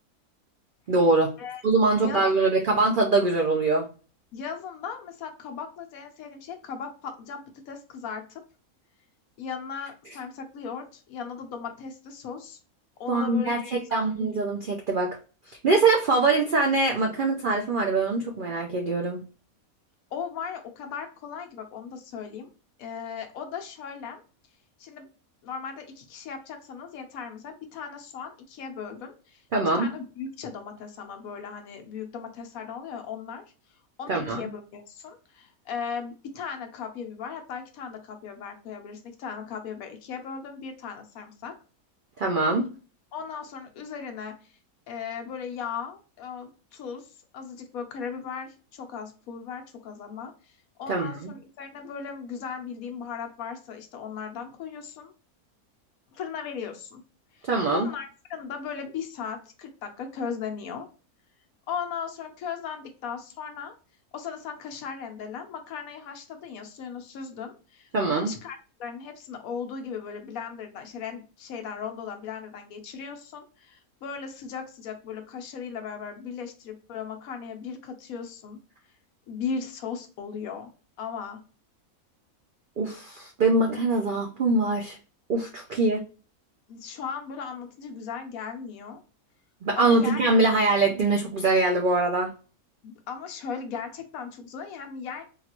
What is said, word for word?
Doğru. O zaman çok daha güzel oluyor. Kabağın tadı da güzel oluyor. Yazın da mesela kabakla en sevdiğim şey kabak, patlıcan, patates kızartıp yanına sarımsaklı yoğurt, yanına da domatesli sos. Şu Onunla an böyle gerçekten benim canım çekti bak. Bir de senin favori bir tane makarna tarifi vardı. Ben onu çok merak ediyorum. o var ya, o kadar kolay ki, bak onu da söyleyeyim. Ee, o da şöyle. Şimdi normalde iki kişi yapacaksanız yeter mesela. Bir tane soğan ikiye böldün. İki Tamam. tane büyükçe domates, ama böyle hani büyük domateslerden oluyor ya, onlar. Onu da ikiye Tamam. bölüyorsun. Ee, bir tane kapya biber, hatta iki tane de kapya biber koyabilirsin. İki tane kapya biber ikiye böldüm. Bir tane sarımsak. Tamam. Ondan sonra üzerine e, böyle yağ, e, tuz, azıcık böyle karabiber, çok az pul biber, çok az ama. Ondan sonra Tamam. üzerine böyle güzel bildiğin baharat varsa işte onlardan koyuyorsun. Fırına veriyorsun. Tamam. Bunlar fırında böyle bir saat kırk dakika közleniyor. Ondan sonra közlendikten sonra o sırada sen kaşar rendele. Makarnayı haşladın ya, suyunu süzdün. O Tamam. çıkarttıkların hepsini olduğu gibi böyle blenderdan, işte ren- şeyden, rondodan, blenderdan geçiriyorsun. Böyle sıcak sıcak böyle kaşarıyla beraber birleştirip böyle makarnaya bir katıyorsun. Bir sos oluyor. Ama Uf, benim makarna zaafım var. Uf çok iyi. şu an böyle anlatınca güzel gelmiyor. Ben Ama anlatırken bile yer hayal ettiğimde çok güzel geldi bu arada. ama şöyle gerçekten çok zor. Yani yer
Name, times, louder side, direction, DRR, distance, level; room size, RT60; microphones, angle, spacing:
voice 1, 0.9-1.3 1.6-3.9 13.1-15.2 15.5-19.2 29.5-29.9 34.1-34.5 42.2-42.7 50.9-51.3 57.4-57.9 67.9-68.3 82.8-85.0 85.3-86.1 89.6-92.3, right 3 dB, 70° right, 1 dB, 0.5 m, -23 dB
voice 2, 2.0-2.3 4.3-8.4 9.4-12.6 13.0-14.0 20.1-22.5 22.8-24.2 24.8-25.1 25.4-29.4 29.7-33.4 34.0-41.6 43.1-44.5 44.9-50.5 50.8-55.1 56.1-57.0 57.3-60.9 61.7-63.7 64.1-78.6 79.3-80.7 81.0-81.4 86.7-89.0 89.7-90.6 92.8-95.3, left 6 dB, 70° left, 5 dB, 1.1 m, -37 dB
3.7 x 2.4 x 2.9 m, 0.36 s
omnidirectional pair, 1.6 m